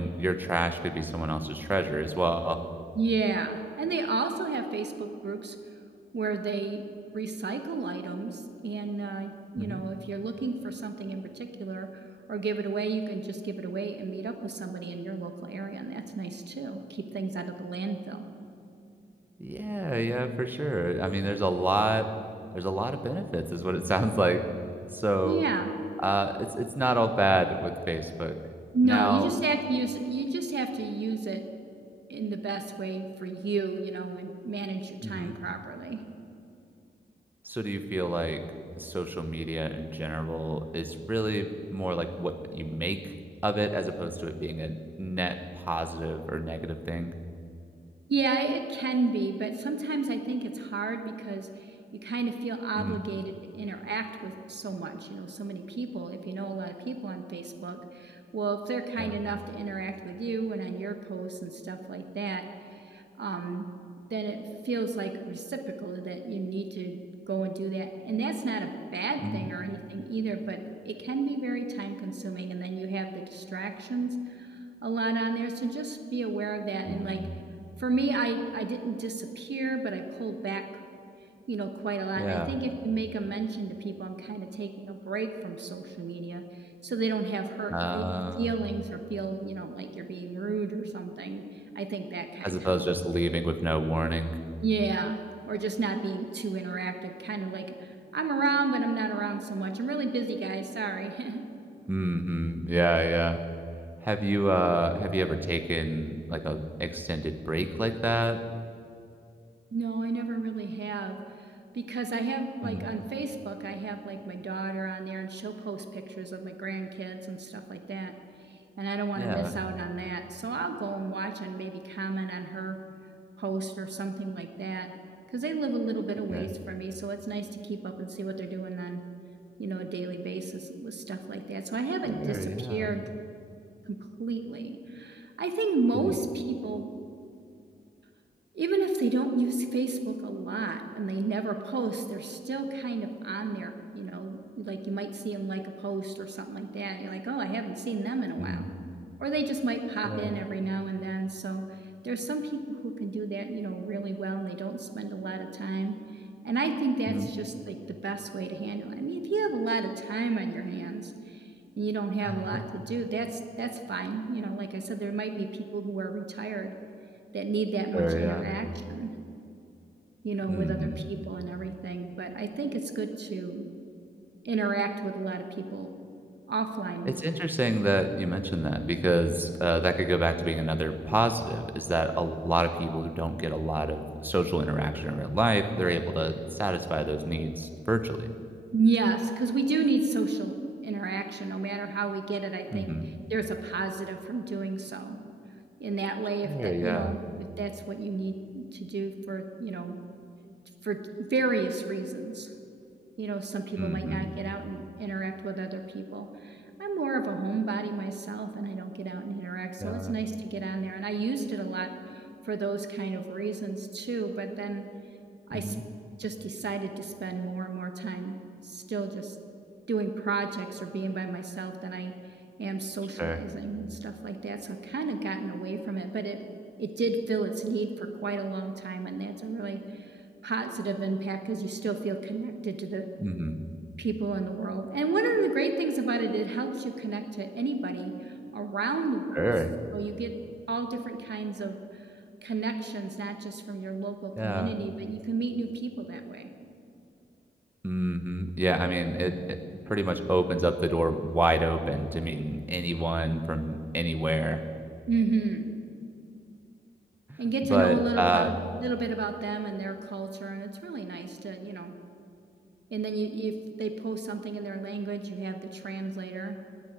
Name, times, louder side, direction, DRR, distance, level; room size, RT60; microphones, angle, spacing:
voice 1, 0.0-2.6 9.6-9.8 19.4-22.1 22.5-24.4 24.9-25.4 26.0-28.4 28.8-29.3 35.0-35.4 37.4-38.4 38.8-43.2 43.4-47.1 52.8-53.0 59.0-59.1 69.2-69.5 76.9-77.4 82.2-82.6 87.7-88.5 92.4-94.4 101.9-103.4 104.0-108.4 112.6-112.9 119.2-119.5 126.3-126.5 132.0-132.9 136.0-136.1 148.4-148.7 150.0-150.4 157.1-157.3 162.2-162.6 167.9-168.4 170.5-171.0 177.1-188.3 192.7-193.1 196.4-197.1 203.8-204.3 209.8-210.1 215.5-215.8 223.2-223.4 233.2-233.6 239.3-239.7 244.4-244.7 247.8-249.4 249.9-254.6 257.3-257.4 257.7-258.5, right 1 dB, 10° right, 8 dB, 0.9 m, -28 dB
voice 2, 2.9-5.6 6.1-6.8 7.1-18.3 25.2-25.7 28.7-31.4 32.1-36.0 48.1-62.4 62.7-63.7 64.1-67.0 67.3-70.6 70.8-77.2 77.8-80.6 81.5-88.1 88.4-92.8 94.6-101.4 109.7-118.1 118.5-122.8 123.4-124.9 125.3-129.0 129.6-133.0 133.9-136.9 138.5-148.7 149.2-161.5 161.8-166.7 167.3-169.1 170.2-173.7 174.4-175.9 176.5-177.1 188.7-190.6 190.8-195.2 195.8-200.0 200.8-202.5 203.2-214.9 215.5-215.8 216.2-218.4 218.6-219.4 219.9-222.1 222.6-226.4 226.8-233.0 234.0-239.4 239.9-240.3 240.7-242.1 242.4-246.5 255.1-255.7 257.4-262.0 262.9-263.5 263.8-266.6, right 4 dB, 70° right, 7 dB, 1.2 m, -32 dB
18.0 x 6.3 x 9.5 m, 2.5 s
wide cardioid pair, 75°, 18 cm